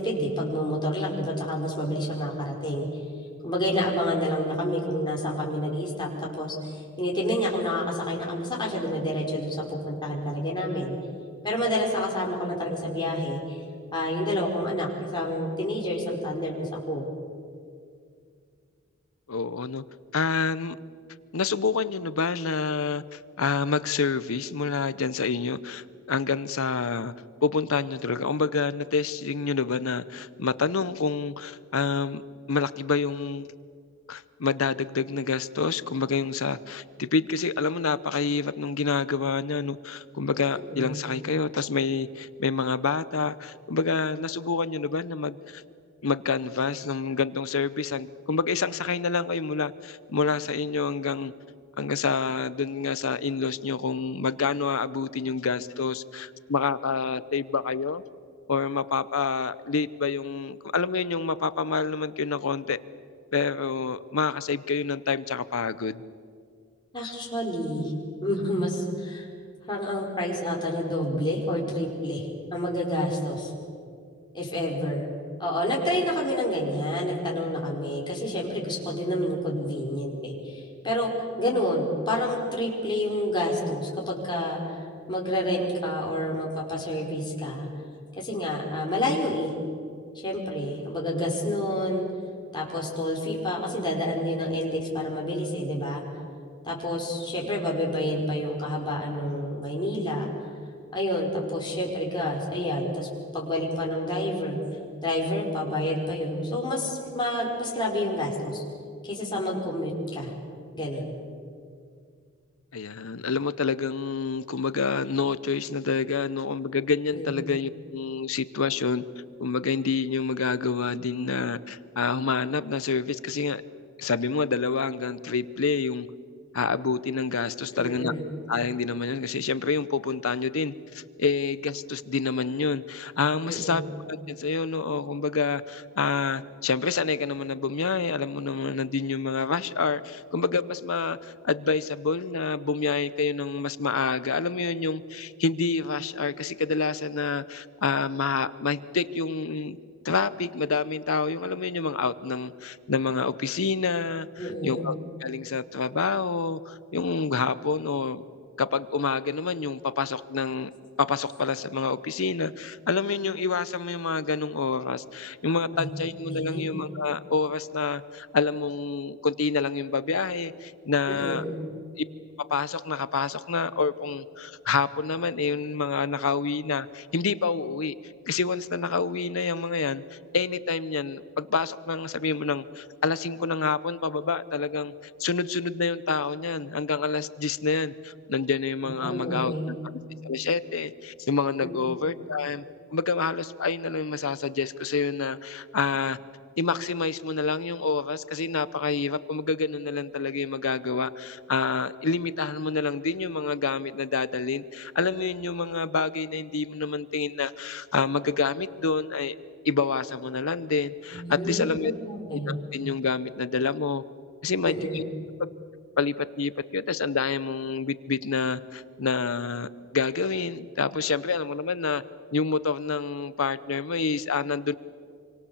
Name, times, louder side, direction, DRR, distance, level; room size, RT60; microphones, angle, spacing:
voice 1, 0.0-2.9 3.4-10.9 11.4-13.6 13.9-17.1 40.7-41.0 66.9-67.9 68.2-69.3 69.7-73.5 74.3-75.1 75.4-87.7 88.1-89.5 90.2-92.0 92.5-96.0 96.6-100.3 100.9-103.1 103.3-104.6 105.0-108.6 109.0-110.3 110.7-111.1 117.1-117.3 127.7-128.2 133.4-133.9 154.4-154.9 165.7-166.6 171.1-171.6 188.8-189.7 191.6-191.7 211.1-212.6 214.6-215.0, left 1 dB, 20° left, -3 dB, 5.1 m, -29 dB
voice 2, 19.3-19.8 20.1-20.8 21.3-27.1 27.4-32.2 32.5-33.5 34.1-45.6 46.0-51.3 51.8-58.0 58.5-62.8 63.3-66.0 112.7-119.0 119.4-123.6 124.0-126.1 126.5-128.1 128.5-149.8 150.0-158.2 158.6-160.7 161.0-171.4 172.0-172.1 172.4-184.9 185.2-189.8 190.2-192.6 192.9-196.2 196.6-209.4 209.6-211.9 212.3-214.0 214.4-215.0 215.4-215.5 216.0-222.0 222.3-224.7, left 5 dB, 85° left, 17 dB, 0.8 m, -27 dB
27.0 x 25.0 x 7.3 m, 2.2 s
head